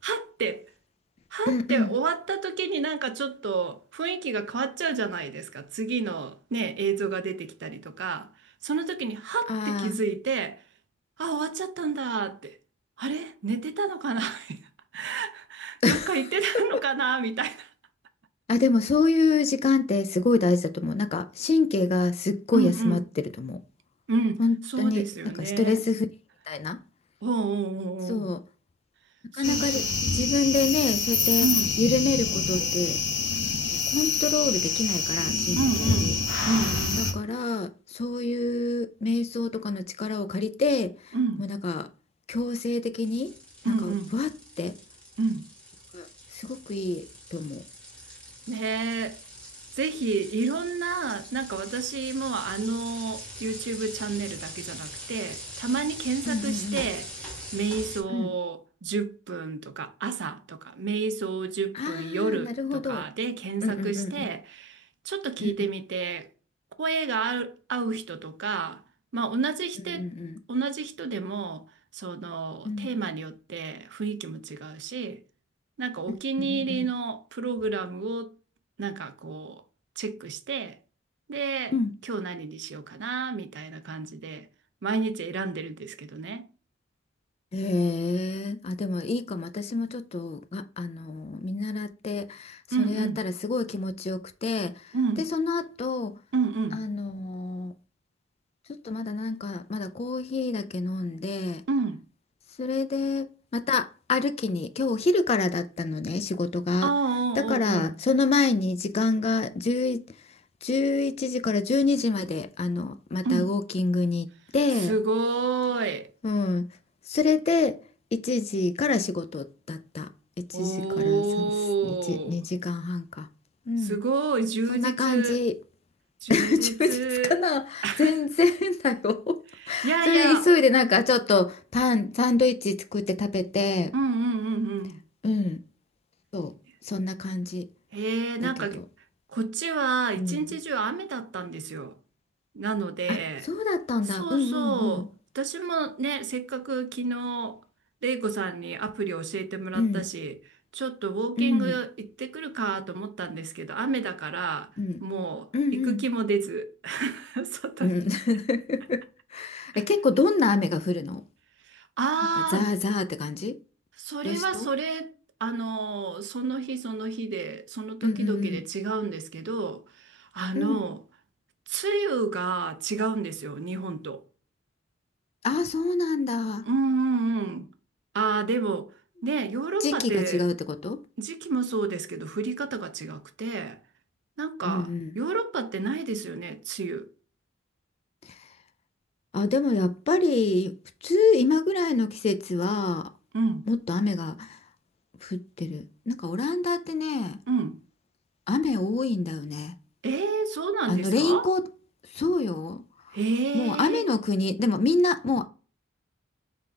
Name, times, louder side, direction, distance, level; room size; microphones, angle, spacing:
voice 1, 0.0-0.7 1.3-8.3 8.6-10.6 11.2-12.5 13.0-14.6 14.9-17.7 22.5-23.0 24.1-24.4 24.7-25.8 27.2-28.3 29.3-30.0 31.4-31.8 35.6-36.2 36.4-37.0 41.1-41.4 43.6-44.1 45.2-45.5 48.5-49.2 49.8-57.1 57.5-64.8 65.1-66.3 66.8-68.8 69.1-70.1 70.5-71.6 71.9-75.2 75.8-78.3 78.8-79.6 80.0-80.8 81.3-81.7 82.0-84.5 84.8-86.5 92.7-93.2 94.9-95.3 96.3-96.8 101.7-102.0 106.8-107.9 113.2-113.5 114.8-116.1 120.5-122.4 123.8-125.4 126.2-127.4 127.8-128.1 129.8-130.5 133.9-135.0 137.9-138.8 139.3-141.9 142.5-143.5 144.1-145.0 145.4-147.6 148.0-150.4 150.7-151.9 152.2-154.7 155.0-157.9 159.7-159.9 161.7-162.7 164.0-165.1 165.4-169.8 170.3-171.0 171.7-174.2 176.7-177.7 178.1-178.9 179.2-180.5 181.2-183.8 184.4-187.1 193.3-193.7 197.5-197.8 200.0-201.5 203.1-204.1, right 4 dB, 65° right, 0.5 m, -29 dB
voice 2, 1.5-1.9 9.5-10.0 15.8-16.2 18.5-23.6 24.4-26.1 26.5-26.8 28.1-28.4 29.3-31.5 31.8-33.0 33.7-36.1 37.0-41.9 42.3-43.4 43.7-44.8 45.9-47.6 56.3-56.8 58.1-58.3 61.7-63.1 63.6-64.1 65.4-65.6 70.0-70.4 72.6-72.9 76.4-76.8 81.7-81.9 87.5-94.8 95.3-96.2 96.7-97.7 98.8-101.6 102.6-103.3 103.5-106.9 107.4-110.0 110.6-114.9 116.2-116.7 117.1-117.8 118.1-120.1 120.5-121.2 121.8-123.3 123.7-124.0 124.7-125.6 126.3-127.0 127.3-129.4 129.7-133.9 135.2-135.6 136.3-136.5 136.8-137.7 138.6-138.8 140.2-140.4 143.1-145.1 149.7-150.1 151.4-151.8 154.8-155.0 155.5-156.0 157.8-159.0 159.3-161.2 162.4-163.6 164.2-164.7 168.0-168.6 170.5-170.8 175.4-176.7 179.8-181.0 184.6-185.2 189.3-190.8 191.0-193.1 193.7-194.6 195.2-197.4 198.5-199.7 200.9-201.7 202.1-202.8 203.5-205.5, left 3 dB, 30° left, 0.3 m, -26 dB
sound 1, 29.4-37.1, left 5 dB, 70° left, 1.0 m, -26 dB
bike sounds, 43.0-58.0, equal, 5° left, 1.1 m, -42 dB
3.8 x 3.3 x 3.3 m
head